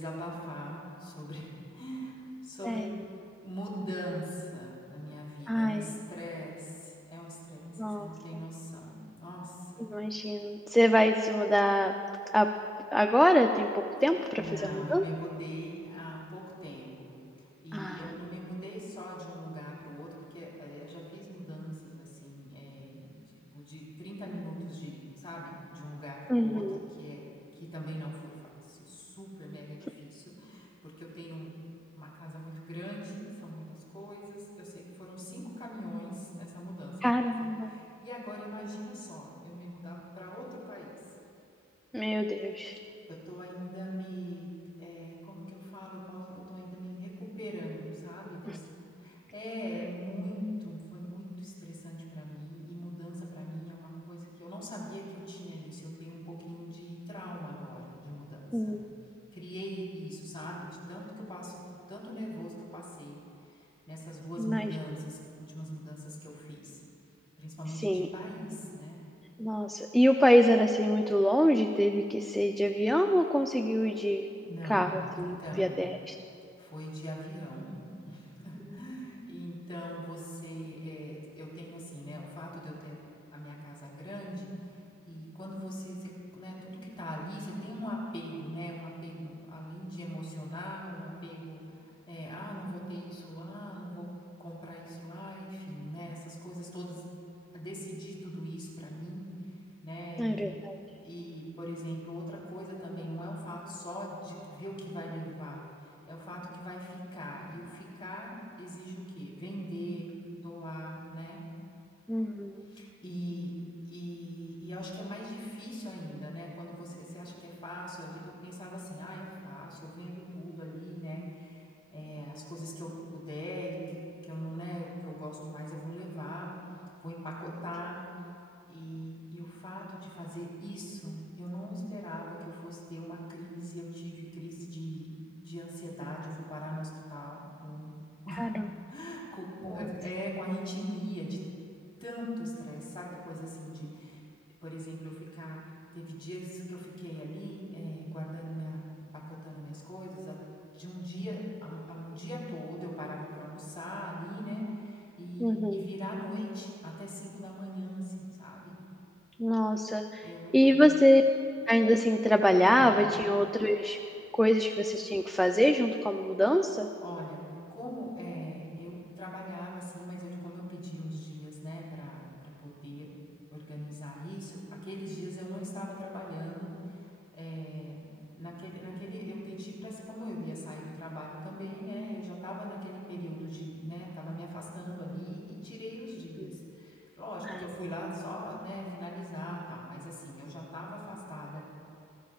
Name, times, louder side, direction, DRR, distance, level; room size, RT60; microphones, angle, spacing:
voice 1, 0.0-2.8 3.4-9.9 14.4-17.1 17.4-23.1 23.3-27.2 27.5-31.5 32.0-37.1 37.4-40.9 43.3-44.5 44.8-48.7 49.0-58.8 59.3-61.5 61.9-63.2 63.9-65.2 65.5-66.8 67.4-69.0 74.5-75.8 76.6-77.8 78.1-83.0 83.3-84.5 85.1-94.1 94.4-97.0 97.5-99.2 99.8-100.6 101.0-111.4 112.7-113.5 113.9-121.7 121.9-126.5 127.0-128.0 128.7-137.9 138.3-138.5 138.9-141.4 142.0-144.2 144.6-145.6 145.9-148.9 149.3-150.3 150.7-158.8 160.2-160.7 162.8-163.0 167.0-167.4 167.7-173.1 173.5-178.0 178.3-191.6, equal, 25° left, -4 dB, 3.7 m, -41 dB
voice 2, 5.5-6.0 7.8-8.1 9.8-11.9 12.3-12.5 12.9-15.0 17.7-18.1 26.3-26.8 37.0-37.7 41.9-42.7 48.5-48.6 58.5-59.2 64.4-64.8 67.8-68.1 69.4-74.2 74.7-76.1 78.7-78.8 100.2-100.8 112.1-112.7 138.4-138.6 139.8-139.9 155.4-155.8 159.4-160.3 160.5-161.2 161.7-164.0 164.4-166.9 186.4-186.5 187.4-187.6, equal, ahead, 3 dB, 0.5 m, -26 dB
29.0 x 19.0 x 2.4 m, 2.6 s
head